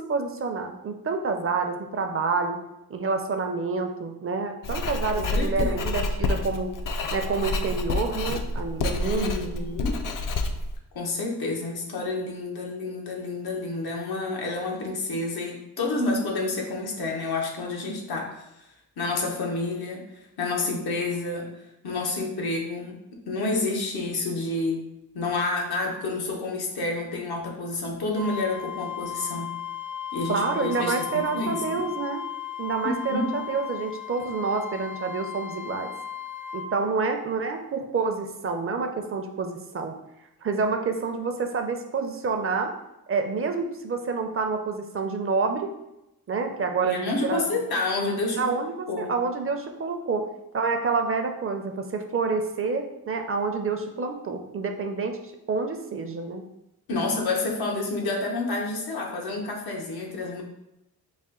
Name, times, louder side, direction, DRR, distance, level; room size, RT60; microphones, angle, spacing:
voice 1, 0.0-2.6 2.9-6.7 7.1-9.5 30.3-32.2 32.6-35.9 36.5-39.9 40.4-42.7 43.1-45.7 46.3-47.6 48.4-50.2 50.5-55.2 55.5-56.4, right 4 dB, 40° right, 5 dB, 0.5 m, -28 dB
Writing, 4.6-10.8, left 3 dB, 60° left, 0.5 m, -28 dB
voice 2, 5.1-6.0 9.1-10.0 10.9-18.5 19.0-20.0 20.4-21.5 21.8-24.8 25.1-29.5 30.1-31.8 32.8-33.3 46.8-48.5 48.9-49.1 56.9-60.4, left 3 dB, 90° left, 0 dB, 0.9 m, -29 dB
Wind instrument woodwind instrument, 28.1-36.7, left 9 dB, 80° right, 0.8 m, -36 dB
4.2 x 2.2 x 3.7 m, 0.88 s
cardioid pair, 85°, 36 cm